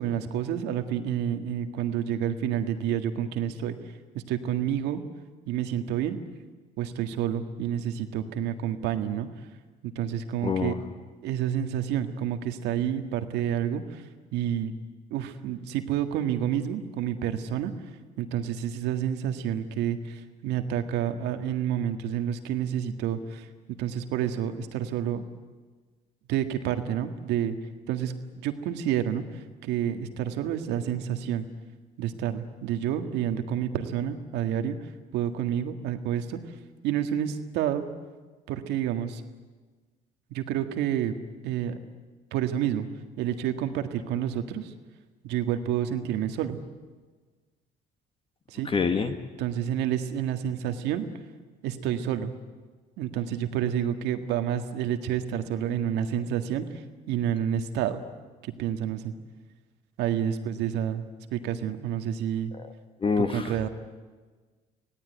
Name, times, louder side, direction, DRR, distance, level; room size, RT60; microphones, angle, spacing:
voice 1, 0.0-3.8 4.3-5.0 5.5-6.2 6.8-9.3 9.8-10.8 11.2-14.0 14.3-14.7 15.1-17.7 18.2-23.5 23.8-25.2 26.3-27.6 27.9-31.5 32.0-36.4 36.8-37.9 38.5-39.2 40.3-41.1 41.4-41.8 42.3-42.9 43.2-44.7 45.2-46.6 48.5-48.7 49.4-51.1 51.6-52.3 53.0-58.0 58.4-59.1 60.0-62.5 63.2-63.7, right 10 dB, 90° right, 7 dB, 1.9 m, -29 dB
voice 2, 10.4-10.8 48.6-49.1 63.0-63.5, left 5 dB, 30° left, 7 dB, 1.5 m, -26 dB
26.0 x 17.5 x 9.4 m, 1.4 s
cardioid pair, 110°, 17 cm